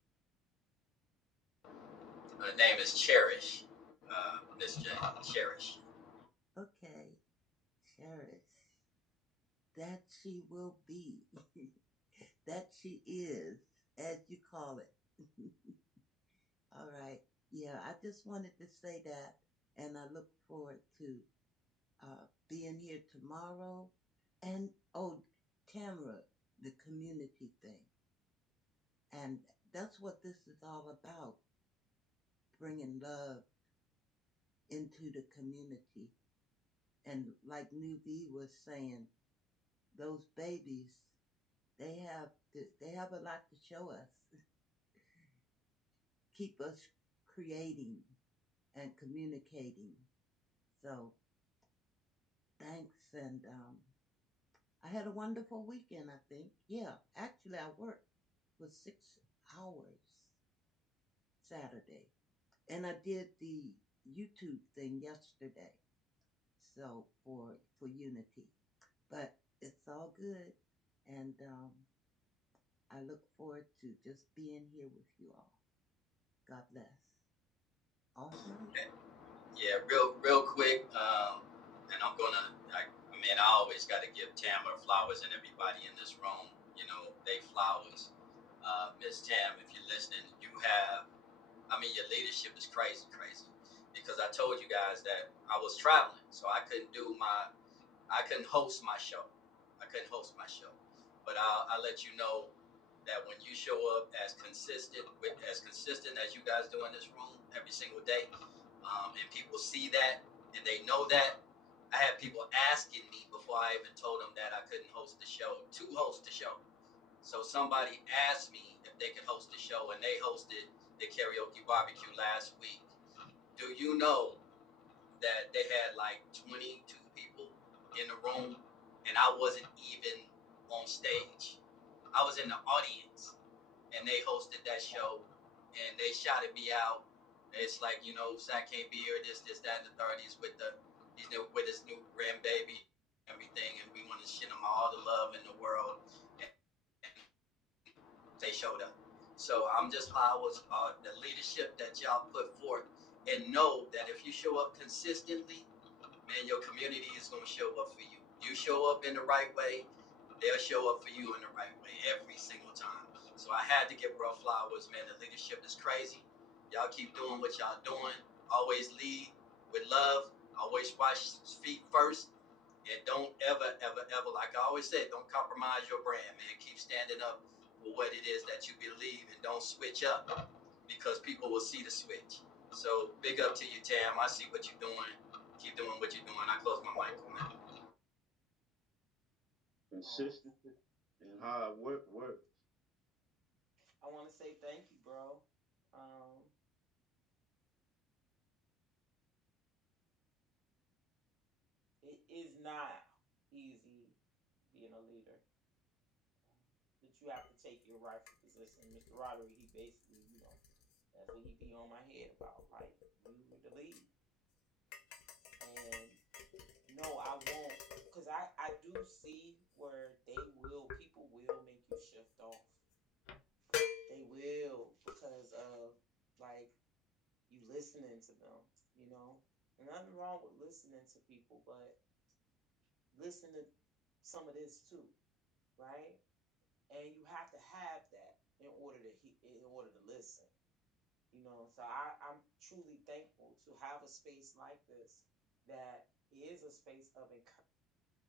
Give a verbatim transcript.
Her name is Cherish, uh, Miss J. Cherish. Okay, Cherish. That she will be. That she is, as you call it. All right. Yeah, I just wanted to say that, and I look forward to uh, being here tomorrow. And, oh, Tamara, the community thing. And that's what this is all about, bringing love into the community. And like Nuvi was saying, those babies, they have to, they have a lot to show us. Keep us creating and communicating. So thanks, and um, I had a wonderful weekend, I think. Yeah, actually I worked for six hours Saturday, and I did the YouTube thing yesterday, so for for Unity. But it's all good, and um, I look forward to just being here with you all. God bless. Awesome. Yeah, real real quick, um, and I'm gonna, I, I mean, I always got to give Tamara flowers and everybody in this room, you know, they flowers. Uh, Miss Tam, if you're listening, you have, I mean, your leadership is crazy, crazy. Because I told you guys that I was traveling, so I couldn't do my, I couldn't host my show. I couldn't host my show. But I'll, I'll let you know that when you show up as consistent with as consistent as you guys do in this room every single day, um, and people see that and they know that. I had people asking me before I even told them that I couldn't host the show to host the show. So somebody asked me if they could host the show, and they hosted the karaoke barbecue last week. Do you know that they had like twenty-two people in the room, and I wasn't even on stage? I was in the audience, and they hosted that show, and they shouted me out. It's like, you know, Zach can't be here, this, this, that, and the thirties with the, he's new, with his new grandbaby, everything, and we want to send him all the love in the world. And, and they showed up. So I'm just, I was, uh, the leadership that y'all put forth, and know that if you show up consistently, man, your community is going to show up for you. You show up in the right way, they'll show up for you in the right way every single time. So I had to give Bro flowers, man. The leadership is crazy. Y'all keep doing what y'all doing. Always lead with love. Always wash feet first. And don't ever, ever, ever, like I always say, don't compromise your brand, man. Keep standing up for what it is that you believe, and don't switch up, because people will see the switch. So big up to you, Tam. I see what you're doing. Keep doing what you're doing. I close my mic on that. Consistency and hard work works. I want to say thank you, bro. Um, it is not easy being a leader, but you have to take your rightful position. Mister Roderick, he basically, you know, that's what he be on my head about, like, you the lead. And no, I won't, because I, I do see where they will, people will make you shift off. They will, because of, like, you listening to them, you know? And nothing wrong with listening to people, but listen to some of this too, right? And you have to have that in order to in order to listen, you know? So I, I'm truly thankful to have a space like this that is a space of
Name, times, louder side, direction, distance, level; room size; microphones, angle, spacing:
voice 1, 1.6-6.2 78.3-97.5 98.1-99.3 99.9-102.5 103.1-116.6 117.2-122.8 123.0-124.4 124.8-133.6 133.9-137.0 137.5-142.8 143.3-146.5 147.0-147.3 148.0-172.3 172.8-177.4 177.8-187.9, left 6 dB, 65° left, 0.9 m, -38 dB
voice 2, 6.6-7.2 7.8-8.7 9.7-11.7 12.1-13.6 14.0-14.9 15.2-15.7 16.7-17.2 17.5-19.3 19.8-21.2 22.0-23.9 24.4-25.2 25.7-26.2 26.6-27.8 29.1-31.3 32.6-33.4 34.7-36.1 37.0-39.1 39.9-41.0 41.8-44.4 45.1-45.3 46.3-46.9 47.3-48.1 48.7-50.0 50.8-51.1 52.6-53.8 54.8-58.0 58.6-59.2 59.4-60.2 61.4-62.0 62.7-63.8 64.0-65.7 66.6-68.5 69.1-69.3 69.6-70.5 71.1-71.8 72.9-75.5 76.5-77.0 78.2-78.7, left 1 dB, 5° left, 0.5 m, -49 dB
voice 3, 189.9-190.7 191.2-192.4, right 1 dB, 35° right, 1.0 m, -44 dB
voice 4, 194.0-195.4 195.9-196.5 202.0-203.1 203.5-204.1 204.7-205.4 207.0-208.2 208.5-210.5 211.1-212.9 213.2-214.0 215.6-216.1 216.9-217.8 218.1-222.6 224.1-225.9 226.4-226.7 227.5-228.6 229.0-229.4 229.8-231.9 233.1-233.7 234.2-235.1 235.8-236.2 236.9-238.3 238.6-240.4 241.3-245.2 245.7-246.0 246.3-247.6, right 2 dB, 55° right, 1.2 m, -52 dB
sound 1, 207.4-207.5 207.9-210.9 211.3-211.8 212.2-214.0 214.9-218.1 218.7-219.3 220.3-221.0 221.5-221.6 221.9-222.1 222.5-222.6 223.3-223.4 223.7-224.5 225.1-225.2, left 10 dB, 85° left, 0.6 m, -46 dB
2.9 x 2.7 x 2.6 m
cardioid pair, 135°, 0 cm